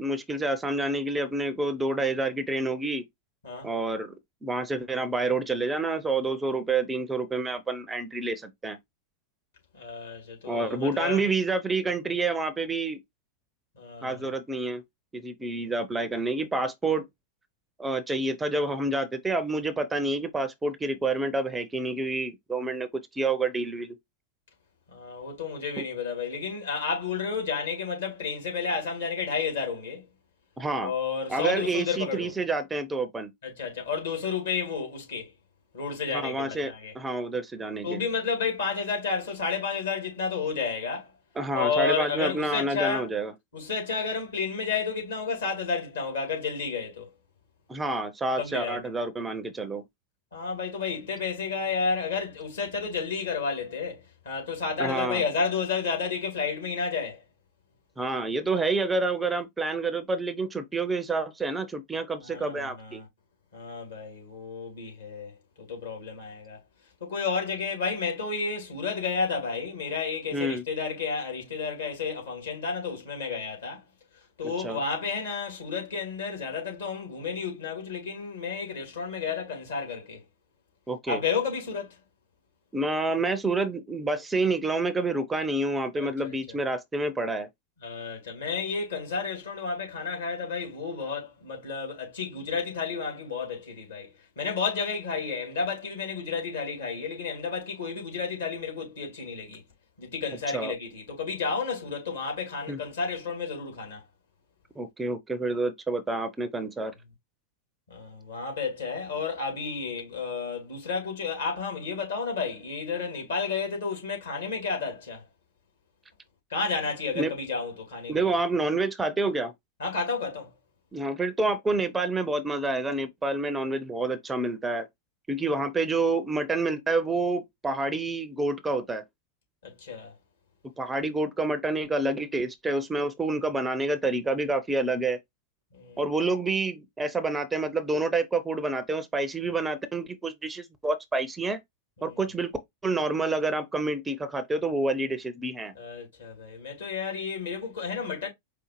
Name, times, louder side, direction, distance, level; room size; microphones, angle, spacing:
voice 1, 0.0-3.0 3.6-4.1 4.4-8.8 10.5-13.0 14.0-14.8 15.1-17.1 17.8-24.0 30.6-30.9 31.3-33.3 36.1-38.0 41.4-43.3 47.7-49.8 54.8-55.2 58.0-63.0 70.3-70.6 74.4-74.8 80.9-81.2 82.7-87.5 100.5-100.7 102.7-102.8 104.8-106.9 117.2-117.3 118.1-119.5 120.9-124.9 125.3-129.0 130.8-135.2 136.0-141.6 142.0-142.5 142.8-145.7, right 2 dB, 10° right, 0.5 m, -28 dB
voice 2, 9.7-11.3 13.8-14.2 24.9-30.0 30.8-32.3 33.4-35.3 35.7-36.9 37.8-41.1 41.5-43.1 43.5-47.1 48.4-48.8 50.3-57.2 62.2-63.1 63.5-65.3 65.6-66.6 67.0-73.8 74.4-80.2 81.1-81.9 86.0-86.6 87.8-94.1 94.4-99.6 100.0-104.0 107.9-115.2 116.5-118.3 119.8-120.5 129.6-130.1 135.7-136.0 142.0-142.2 145.8-148.3, left 5 dB, 65° left, 2.0 m, -31 dB
4.9 x 2.4 x 3.0 m
figure-of-eight pair, 90°, 0 cm